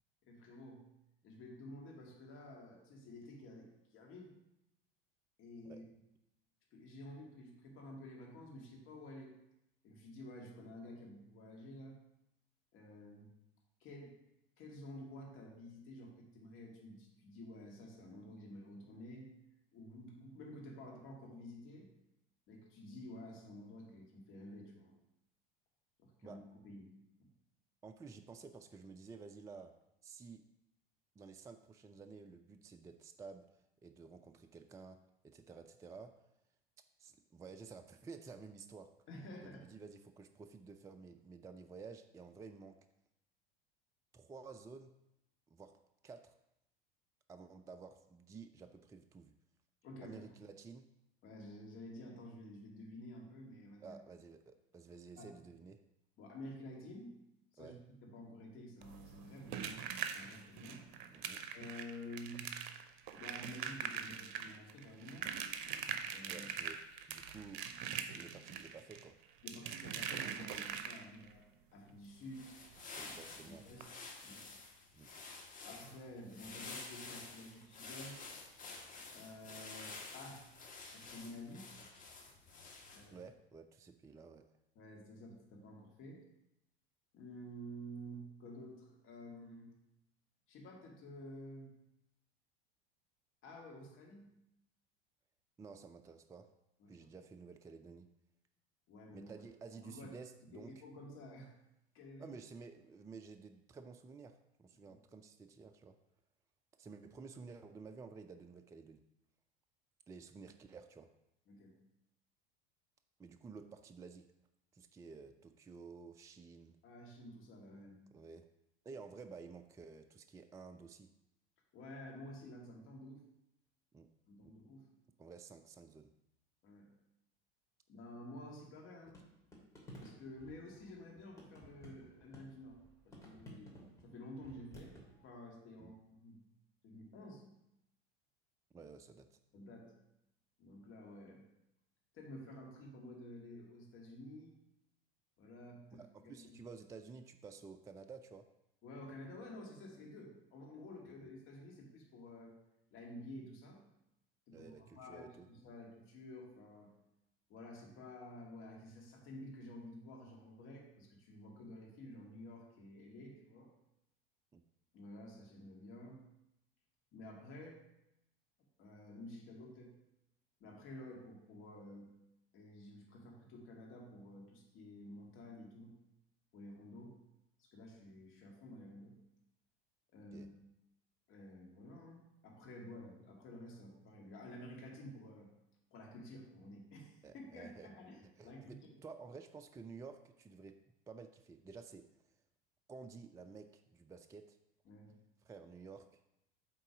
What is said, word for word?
Et frérot, je vais te demander parce que là, tu sais, c'est l'été qui, arri- qui arrive Ouais. et je peux- j'ai envie de pré- je prépare un peu les vacances, mais je sais pas où aller. Et je me suis dit, ouais, je connais un gars qui a beaucoup voyagé là. Euh, quel- Quels endroits t'as visité, genre que t'aimerais, tu, me dis- tu te dis, ouais, ça c'est un endroit que j'aimerais retourner, ou, ou même que t'as pas, t'as pas encore visité, mais que tu dis, ouais, c'est un endroit que- qui me fait rêver, tu vois, genre qu'un Bah, autre pays. en plus, j'y pensais parce que je me disais, vas-y là, si dans les cinq prochaines années, le but c'est d'être stable et de rencontrer quelqu'un, et cetera, et cetera, c'est- voyager, ça va plus être la même histoire. Donc je me dis, vas-y, il faut que je profite de faire mes, mes derniers voyages. Et en vrai, il me manque trois zones, voire quatre, avant d'avoir dit, j'ai à peu près tout vu. Ok, Amérique ok. latine, Ouais, je- j'allais dire, attends, je vais, je vais deviner un peu, mais vas-y. ah, vas-y, vas-y, vas-y, essaye de Ah, deviner. bon, Amérique latine, ça je Ouais. sais que t'as pas encore été, que c'est un, c'est un rêve, mais bon, c'est un rêve très bien. Euh, bon, Asie, je connais, je connais un peu carrément. Ouais, Euh, mais du coup, il y a des parties que j'ai pas fait, quoi. les parties que t'as pas fait, bon, bah, je sais pas, euh, Afrique du Sud, Afrique de Exactement. l'Ouest, ouais. Après, bon, j'ai pas fait l'Afrique du Sud. Euh, ah, la Scandinavie. Euh, Ouais, ouais, tous ces pays-là, ouais. ouais, c'est ça, parce que t'as pas encore fait. Hum, quoi d'autre? Euh, je sais pas, peut-être. euh, Ah ouais, Australie? Non, ça m'intéresse pas. Ouais, Puis j'ai déjà fait Nouvelle-Calédonie. ouais, Mais t'as dit bon, Asie du encore une fois, Sud-Est, des, des donc. mots comme ça. Quel est Ah, mais, le- c'est mes- mais j'ai des très bons souvenirs. Je m'en souviens comme si c'était hier, tu vois. C'est mes, mes premiers souvenirs de ma vie, en vrai, ils datent de Nouvelle-Calédonie. Les souvenirs clairs, tu vois. Ok, ok. Mais du coup, l'autre partie de l'Asie, tout ce qui est euh, Tokyo, Chine, Ah, Chine, tout ça, là, ouais. ouais. Et en vrai, bah, il manque euh, tout ce qui est Inde aussi. Ouais, moi aussi, là, ça me tente de ouf. Mm. Ça me tente de ouf. En vrai, cinq cinq zones. Ouais. Ben, moi aussi, pareil, hein. Parce que, mais aussi, j'aimerais bien refaire le- l'Amérique du Nord. Parce que ça fait longtemps que j'ai fait. Enfin, c'était en deux mille onze. Ouais, ouais, ça date. Ça date. Donc là, ouais. Peut-être me faire un trip en mode euh, les- aux États-Unis. Voilà, peut-être Bah, en plus, si tu regarder. vas aux États-Unis, tu passes au Canada, tu vois. Ouais, au Canada, ouais, non, c'est ça, c'est les deux. En, en gros, le- les États-Unis, c'est plus pour euh, la N B A et tout ça. C'est pour Ouais, la voir un culture et match, tout. tout ça, la culture. Enfin, voilà, c'est pas. Voilà, il y a certaines villes que j'ai envie de voir, genre en vrai, parce que tu vois que dans les films, genre New York et L A, tu vois. Mm. Voilà, ça, j'aimerais bien. Mais après, euh, même Chicago, peut-être. Mais après, ouais, pour, pour, euh, et je, je préfère plutôt le Canada pour euh, tout ce qui est montagne et tout, pour les randos. Parce que là, je suis, je suis à fond dans les randos. Ok. Euh, euh, voilà, hein. Après, ouais, après, le reste, c'est un peu pareil. L'Amérique latine pour, euh, pour la culture, comme on dit. Pour la Mais culture. toi, en vrai, je pense que New York, tu devrais pas mal kiffer. Déjà, c'est quand on dit la Mecque du basket, Ouais. frère, New York.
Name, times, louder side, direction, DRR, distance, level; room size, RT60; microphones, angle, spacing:
voice 1, 0.2-0.9 1.2-4.3 5.4-5.8 6.7-9.3 9.8-12.0 12.7-13.3 13.8-14.2 14.6-19.3 19.7-21.9 22.5-25.0 26.0-26.9 27.2-27.3 39.1-39.6 49.8-50.4 51.2-54.0 55.2-55.4 56.2-57.2 57.5-60.8 61.5-62.6 63.1-65.3 66.1-66.4 69.4-72.6 73.0-73.1 73.4-73.9 74.2-74.5 75.6-78.2 79.1-80.5 80.9-81.7 82.9-83.3 84.8-86.2 87.1-89.7 90.5-91.7 93.4-94.3 96.8-97.0 98.9-99.3 99.8-100.2 100.5-101.5 101.9-102.4 104.8-105.0 111.5-111.8 116.8-118.0 121.7-123.2 124.3-124.9 126.6-126.9 127.9-129.2 130.0-132.8 133.0-133.8 134.0-135.0 135.2-136.4 136.8-137.4 139.5-139.9 140.6-141.4 142.1-144.6 145.4-146.0 146.4-146.6 148.8-152.6 152.9-153.8 154.5-156.9 157.5-163.7 164.9-166.2 167.1-167.8 168.8-169.9 170.6-172.1 172.5-176.0 176.5-177.2 177.6-179.2 180.1-180.5 181.3-185.5 185.9-189.0 194.9-195.2, left 1 dB, 40° left, 0 dB, 2.2 m, -51 dB
voice 2, 27.8-29.7 30.0-30.5 31.2-33.5 33.8-35.0 35.2-36.1 37.0-38.9 39.4-42.8 44.1-44.9 45.5-45.8 46.0-46.3 47.3-49.3 50.0-50.9 53.8-55.8 57.6-57.8 61.1-61.4 66.3-66.8 67.1-67.6 68.1-69.2 72.9-73.6 74.9-75.1 83.1-84.4 95.6-96.5 96.9-98.1 99.1-100.8 102.2-106.0 106.8-109.0 110.1-111.1 113.2-114.3 114.7-116.8 118.1-118.5 118.8-121.1 123.9-124.1 124.4-124.5 125.2-126.1 135.8-135.9 138.7-139.4 145.9-148.5 151.2-151.3 154.5-155.5 164.5-164.6 180.3-180.5 187.2-187.9 188.4-190.8 191.1-192.0 192.9-194.6 195.4-196.2, right 5 dB, 10° right, 8 dB, 0.4 m, -53 dB
sound 1, 58.8-71.3 72.8-72.9 73.2-73.3 73.7-73.8, right 8 dB, 55° right, 0.7 m, -43 dB
sound 2, 72.2-83.2, left 3 dB, 25° left, 1.5 m, -51 dB
sound 3, 129.1-135.3, equal, 10° left, 2.7 m, -56 dB
8.2 x 3.8 x 5.0 m, 0.84 s
figure-of-eight pair, 80°, 30 cm